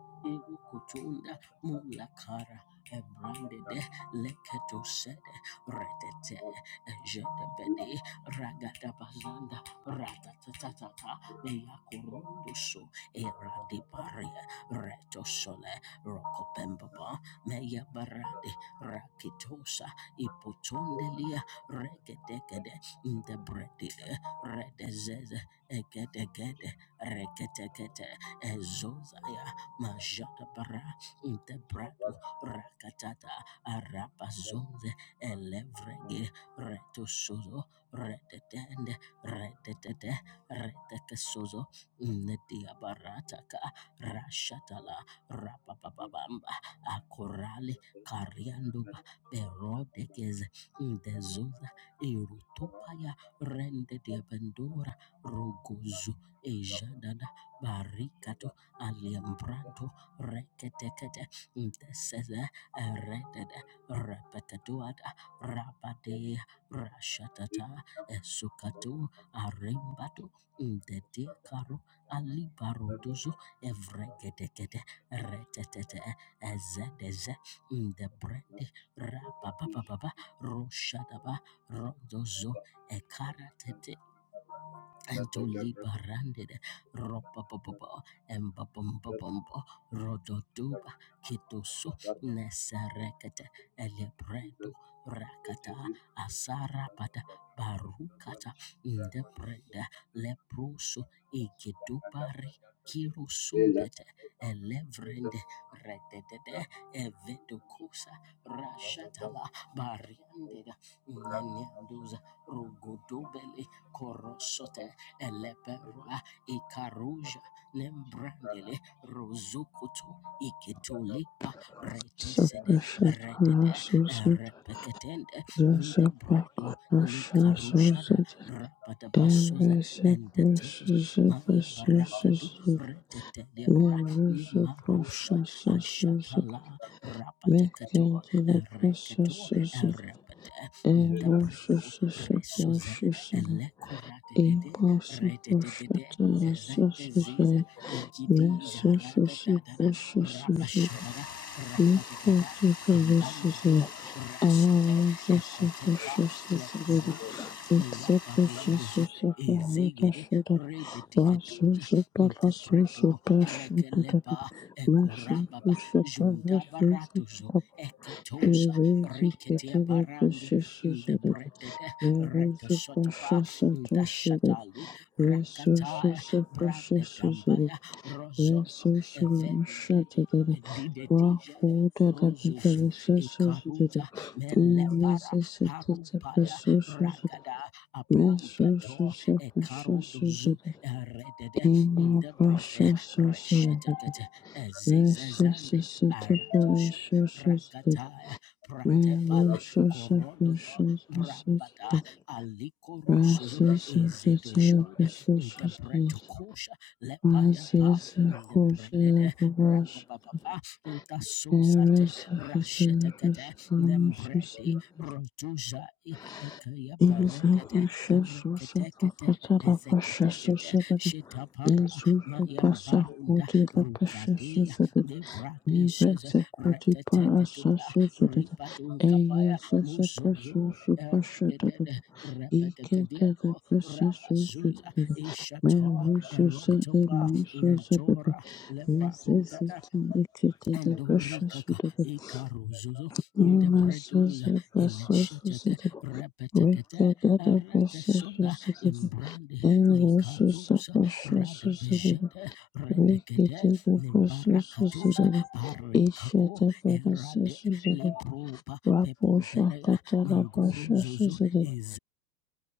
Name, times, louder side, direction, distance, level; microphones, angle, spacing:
voice 1, 0.9-1.3 1.6-2.4 2.9-3.9 4.1-5.0 5.7-6.1 7.1-8.0 8.3-8.5 8.8-8.9 9.2-9.4 9.9-10.1 11.4-11.6 11.9-12.0 12.6-12.7 13.1-14.3 14.7-15.8 16.1-17.2 17.5-18.5 18.8-19.0 19.7-19.8 20.2-20.3 20.7-21.4 21.7-21.9 22.3-22.6 23.0-25.4 25.7-26.5 27.0-27.3 27.6-28.1 28.4-28.9 29.2-29.5 29.8-30.3 30.7-30.8 31.2-31.9 32.2-32.6 33.0-33.1 33.7-34.1 34.5-34.7 35.2-35.6 36.1-36.3 36.6-36.8 37.1-37.6 38.0-38.2 38.5-38.9 39.2-39.5 39.8-40.2 40.5-40.7 41.2-41.6 42.0-42.9 44.0-45.0 45.3-45.5 46.1-46.6 46.9-47.7 48.1-48.3 48.6-48.8 49.3-49.8 50.2-50.4 50.8-51.5 52.0-52.3 53.0-53.1 53.4-54.8 55.2-55.5 55.8-55.9 56.4-57.1 57.6-58.1 58.8-59.6 59.8-59.9 60.2-60.4 60.8-60.9 61.2-61.3 61.6-61.7 62.1-62.5 62.7-63.4 63.9-64.1 64.7-64.9 65.4-66.4 66.7-67.5 68.1-68.4 68.8-69.1 69.4-70.1 70.6-71.6 72.1-73.2 73.6-73.7 75.1-75.4 75.8-76.1 76.4-77.3 77.7-77.9 79.0-79.1 79.4-79.5 80.4-81.4 81.7-82.5 83.2-83.3 85.1-85.7 86.1-86.3 86.6-87.2 88.3-88.5 88.8-89.0 89.2-89.4 89.9-90.8 91.5-91.8 92.2-93.1 93.8-93.9 94.3-94.4 96.5-96.9 97.6-97.8 98.9-99.2 99.7-99.9 100.2-100.9 101.3-101.5 101.9-102.3 102.9-103.7 104.4-104.8 105.2-105.3 105.8-106.0 106.5-106.6 106.9-107.1 108.5-109.0 109.3-109.5 109.8-110.0 110.4-110.5 111.2-111.6 111.9-112.0 112.5-113.3 114.0-114.9 115.2-115.8 116.1-116.2 116.5-117.3 117.7-117.9 118.2-118.8 119.1-119.6 120.4-120.5 120.9-121.2 121.8-122.0 122.4-122.5 123.0-123.3 123.7-123.8 124.1-124.5 125.0-125.4 125.7-126.7 127.0-128.2 128.5-128.7 129.2-129.8 130.1-130.3 131.3-132.3 132.8-133.0 133.6-134.0 134.3-135.3 135.8-136.0 136.3-136.6 137.0-137.2 138.0-138.1 138.5-138.6 139.3-139.5 139.7-140.1 140.6-140.7 141.0-141.3 142.2-142.7 143.3-143.7 144.5-144.8 145.1-145.4 145.8-146.1 147.0-147.5 147.9-148.7 149.0-149.4 150.2-151.3 151.6-151.8 152.2-152.5 152.9-153.8 154.2-154.9 155.3-155.7 156.1-156.2 156.5-157.2 157.8-159.1 159.4-160.2 160.6-160.9 161.5-161.9 162.2-162.3 162.7-163.2 163.4-164.5 164.8-165.4 166.0-167.1 167.8-167.9 168.3-168.7 169.0-169.3 169.6-170.4 170.8-172.5 172.7-172.9 173.2-174.9 175.2-175.4 175.8-176.2 176.6-176.8 177.2-177.8 178.1-178.6 179.2-179.5 179.9-180.0 180.8-181.4 182.1-182.7 183.2-184.1 184.4-185.3 185.7-186.5 186.9-187.1 187.5-187.7 187.9-189.1 189.4-190.6 190.8-191.7 192.0-192.9 193.2-193.7 193.9-194.3 194.6-195.6 196.1-196.9 197.4-197.5 198.0-198.4 198.7-199.4 199.9-200.8 201.1-201.4 201.8-202.0 202.3-203.6 203.9-204.9 205.4-206.0 206.4-206.7 207.0-208.0 208.3-208.4 208.8-209.3 209.6-209.8 210.5-212.1 212.4-212.9 213.2-213.5 213.8-214.7 215.0-216.2 216.4-217.5 217.7-217.8 218.1-218.4 218.8-218.9 219.2-219.3 219.6-219.7 220.2-220.3 220.6-221.7 222.3-223.5 223.7-224.8 225.0-226.3 226.6-227.3 227.8-227.9 228.2-229.0 229.3-231.2 231.5-232.7 233.0-233.6 233.8-234.1 234.4-234.8 235.2-236.6 236.9-237.3 237.5-238.4 238.7-239.8 240.7-241.4 242.0-243.1 243.4-244.5 244.8-245.6 246.0-246.3 246.9-247.1 247.4-248.6 248.8-249.6 249.9-250.6 251.2-251.5 251.8-252.5 252.8-253.0 253.3-253.7 254.0-254.6 254.9-256.6 256.9-257.6 257.8-258.8 259.0-260.0 260.2-261.8, left 22 dB, 50° left, 6.9 m, -39 dB
voice 2, 7.6-8.1 10.6-10.7 11.3-11.5 12.1-12.2 18.3-18.4 20.9-21.1 31.8-32.3 34.5-34.6 35.3-35.4 46.0-46.1 47.9-48.0 52.6-52.9 54.1-54.2 55.9-56.0 56.7-56.8 58.2-58.5 66.1-66.2 67.5-67.6 68.0-68.1 68.7-68.9 71.3-71.4 72.9-73.2 74.1-74.2 78.5-78.8 79.4-79.8 82.5-82.6 83.7-83.8 84.3-84.8 85.1-85.8 87.7-87.8 89.1-89.2 90.7-90.8 91.5-91.6 92.0-92.2 94.6-94.7 95.4-96.0 96.9-97.0 98.3-98.6 99.0-99.1 102.0-102.3 102.6-102.7 103.5-103.9 104.2-104.5 105.0-105.4 106.5-106.6 108.8-109.3 110.5-110.6 111.2-111.4 111.7-111.8 114.6-115.1 118.4-118.6 120.9-121.2 122.5-122.6 124.8-124.9 126.7-126.8 127.9-128.0 128.8-128.9 131.9-132.2 135.0-135.4 136.8-136.9 137.8-137.9 141.1-141.4 147.2-147.4 148.6-148.8 150.3-150.4 150.9-151.0 153.7-153.8 154.9-155.0 156.0-156.1 157.2-157.4 158.5-158.7 167.7-167.8 168.1-168.2 169.5-169.6 171.7-171.8 175.9-176.0 176.4-176.5 180.7-181.1 184.9-185.2 186.4-186.5 194.7-194.8 199.3-199.6 203.1-203.2 203.6-203.8 214.5-214.8 215.7-215.8 216.5-216.6 217.1-217.3 221.6-221.7 223.1-223.2 226.6-226.7 227.1-227.2 229.7-229.8 236.1-236.3 239.5-239.6 240.9-241.4 242.7-242.8 255.2-255.3 255.6-255.7 261.7-261.8, left 16 dB, 30° left, 2.5 m, -40 dB
voice 3, 122.2-124.4 124.7-124.9 125.6-128.5 129.1-132.8 133.2-133.3 133.7-136.4 137.0-137.2 137.4-139.9 140.8-143.6 143.9-144.0 144.4-150.9 151.8-154.1 154.4-164.2 164.9-167.0 167.5-167.6 168.1-171.3 171.6-180.8 181.1-186.0 186.4-187.2 188.1-190.6 191.6-194.0 194.9-197.6 197.9-198.0 198.3-198.4 198.8-201.6 201.9-202.0 203.1-206.1 207.2-210.0 211.5-213.4 213.7-214.8 216.2-216.6 217.0-221.0 221.6-225.4 225.7-228.1 228.4-231.7 232.2-235.3 235.6-238.2 238.5-241.9 242.2-242.4 243.4-245.7 246.5-248.9 249.2-249.4 249.6-252.3 252.9-255.4 255.9-258.1 258.9-261.7, left 7 dB, 10° left, 0.5 m, -26 dB
Stream, 150.8-159.1, left 6 dB, 80° left, 6.3 m, -43 dB
figure-of-eight pair, 100°, 48 cm